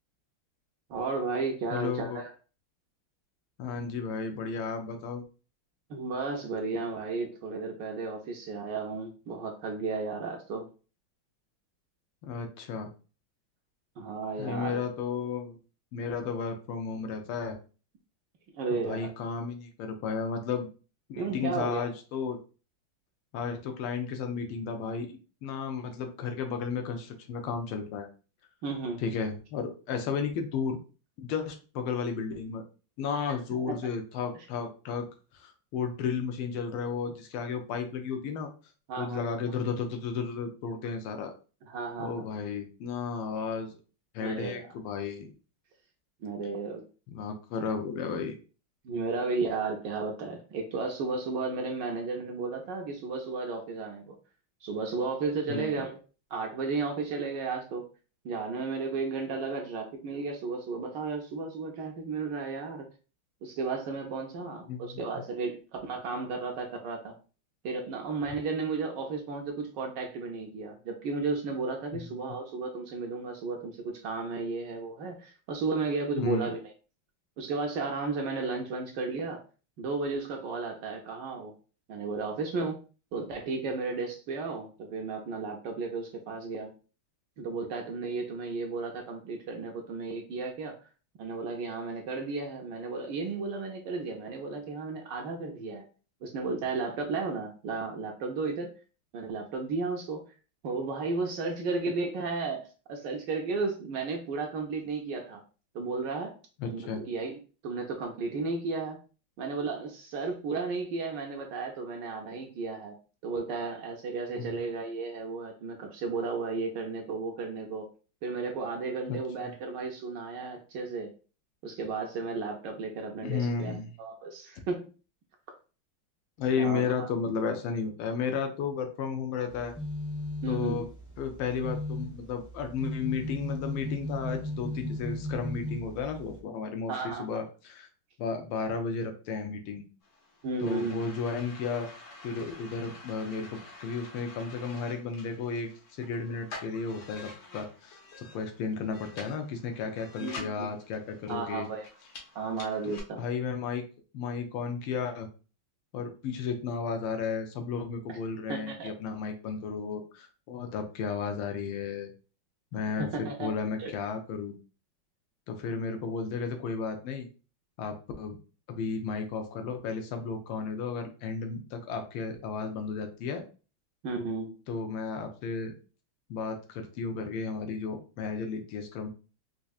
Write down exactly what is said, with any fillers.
और भाई क्या हाल चाल हेलो। है। हाँ जी भाई, बढ़िया। आप बताओ। बस बढ़िया भाई, थोड़ी देर पहले ऑफिस से आया हूँ, बहुत थक गया यार आज तो। अच्छा। हाँ भाई यार। मेरा तो मेरा तो वर्क फ्रॉम होम रहता है। अरे अब भाई यार। काम ही नहीं कर पाया, मतलब क्यों, मीटिंग क्या था हो गया? आज तो। आज तो क्लाइंट के साथ मीटिंग था भाई, इतना मतलब घर के बगल में कंस्ट्रक्शन का काम चल रहा है। हम्म हम्म। ठीक है। और ऐसा भी नहीं कि दूर, जस्ट बगल वाली बिल्डिंग में इतना जोर से ठक ठक ठक। वो ड्रिल मशीन चल रहा है, वो जिसके आगे वो पाइप लगी होती है ना, हाँ वो हाँ लगा हाँ के हाँ। दर दर दर दर दर तोड़ते हैं सारा। हाँ हाँ ओ हाँ। भाई इतना आवाज, अरे हेडेक यार। भाई। अरे। दिमाग खराब हो गया भाई। मेरा भी यार, क्या बताए। एक तो आज सुबह सुबह मेरे मैनेजर ने बोला था कि सुबह सुबह आज ऑफिस आने को। सुबह सुबह ऑफिस से चले गए हम्म। हम। आठ बजे ही ऑफिस चले गए आज तो। जाने में मेरे को एक घंटा लगा, ट्रैफिक मिल गया सुबह सुबह। बताओ यार, सुबह सुबह ट्रैफिक मिल रहा है यार। उसके बाद से मैं पहुंचा। उसके बाद से फिर अपना काम कर रहा था कर रहा था। फिर अपना, और मैनेजर ने मुझे ऑफिस पहुंचते कुछ कांटेक्ट भी नहीं किया, जबकि मुझे उसने बोला था कि सुबह हम्म। आओ, सुबह तुमसे मिलूंगा, सुबह तुमसे कुछ काम है, ये है वो है। और सुबह मैं गया, कुछ बोला हम्म। भी नहीं। उसके बाद से आराम से मैंने लंच वंच कर लिया। दो बजे उसका कॉल आता है, कहाँ हो? मैंने बोला ऑफिस में हूँ। तो बोलता है ठीक है, मेरे डेस्क पे आओ। तो फिर मैं अपना लैपटॉप लेके उसके पास गया। तो बोलता है तुमने ये तुम्हें ये बोला था कंप्लीट करने को, तुमने ये किया क्या? मैंने बोला कि हाँ मैंने कर दिया है। मैंने बोला, ये नहीं बोला मैंने कर दिया, मैंने बोला कि हाँ मैंने आधा कर दिया है। उसने बोलता है लैपटॉप लाओ ना, ला लैपटॉप दो इधर। मैंने लैपटॉप दिया उसको। वो भाई वो सर्च करके देखा है। और सर्च करके उस मैंने पूरा कंप्लीट नहीं किया था। तो बोल रहा है तुमने अच्छा। तो किया ही तुमने तो कंप्लीट ही नहीं किया है। मैंने बोला सर पूरा नहीं किया है, मैंने बताया तो मैंने आधा ही किया है। तो बोलता है ऐसे कैसे हम्म। चलेगा, ये है वो है, तुम्हें कब से बोला हुआ है ये करने को वो करने को। फिर मेरे को आधे घंटे वो अच्छा। बैठकर भाई सुनाया है अच्छे से। उसके बाद से मैं लैपटॉप लेकर अपने डेस्क पे आ हम्म। गया वापस। भाई क्या मेरा बता। तो मतलब ऐसा नहीं होता है, मेरा तो वर्क फ्रॉम होम रहता है। हम्म तो हम्म। प- पहली बात तो मतलब मीटिंग, मतलब मीटिंग था आज दो तीन, जैसे स्क्रम मीटिंग होता है ना सुबह सुबह, हमारी हाँ मोस्टली हाँ सुबह हाँ। बा, बारह बजे रखते हैं मीटिंग। हम्म तो हम्म वो ज्वाइन किया। फिर उधर अ, मेरे को, क्योंकि उसमें कम से कम हर एक बंदे को एक से डेढ़ मिनट के लिए होता है सबका। सबको एक्सप्लेन करना पड़ता है ना, किसने क्या क्या कर हम्म लिया, हम्म। आज क्या क्या हाँ हाँ करोगे। भाई। हाँ हमारा भी तो होता है। भाई मैं माइक माइक ऑन किया, और पीछे से इतना आवाज आ रहा है, सब लोग मेरे को बोल रहे हैं कि अपना माइक बंद करो, बहुत अब की आवाज आ रही है। मैं फिर बोला मैं क्या करूँ। तो फिर मेरे को बोलते कहते कोई बात नहीं, आप अभी माइक ऑफ कर लो, पहले सब लोग का होने दो, अगर एंड तक आपकी आवाज बंद हो जाती है हम्म हम्म। तो मैं आपसे बात करती हूँ करके हमारी जो मैनेजर लेती है स्क्रम,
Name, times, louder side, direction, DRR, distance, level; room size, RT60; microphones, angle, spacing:
voice 1, 0.9-2.3 5.9-10.7 14.0-14.8 18.5-19.1 21.2-21.9 28.6-29.0 33.2-33.3 38.9-39.2 41.6-42.2 44.2-44.6 46.2-46.8 48.8-54.1 54.6-56.0 56.3-57.9 58.2-62.9 63.4-67.1 67.6-76.6 77.4-79.4 79.8-81.5 81.9-82.8 83.1-86.7 87.4-90.8 91.2-95.8 96.2-98.7 99.1-100.2 100.6-105.4 105.7-106.3 106.7-109.0 109.4-112.9 113.2-117.9 118.2-121.1 121.6-124.9 126.6-127.1 130.4-130.8 136.9-137.4 140.4-141.1 150.2-150.7 151.3-151.9 152.3-153.2 158.1-158.2 158.5-158.9 163.0-163.5 163.8-163.9 174.0-174.5, right 4 dB, 70° right, 2 dB, 1.1 m, -34 dB
voice 2, 1.7-2.2 3.6-5.2 12.2-12.9 14.4-15.6 15.9-17.6 18.7-20.7 21.1-22.4 23.3-28.1 29.0-30.8 31.2-32.6 33.0-35.1 35.3-38.5 39.0-41.3 42.0-43.7 44.1-45.3 47.1-48.4 55.5-55.7 64.7-65.2 71.9-72.2 76.2-76.5 106.6-107.0 114.4-114.6 119.1-119.2 123.2-123.9 126.4-129.7 130.5-130.9 131.2-137.9 138.2-139.8 140.6-141.9 142.2-145.7 146.0-151.7 152.8-153.9 154.1-155.3 155.9-162.1 162.7-164.5 165.5-167.3 167.8-168.4 168.7-173.4 174.7-175.7 176.3-179.1, left 5 dB, 85° left, 5 dB, 1.5 m, -33 dB
sound 1, 129.5-136.4, left 1 dB, 20° left, 0.5 m, -36 dB
sound 2, 140.0-153.0, left 3 dB, 60° left, 1.4 m, -48 dB
4.5 x 2.6 x 2.3 m, 0.35 s
omnidirectional pair, 2.3 m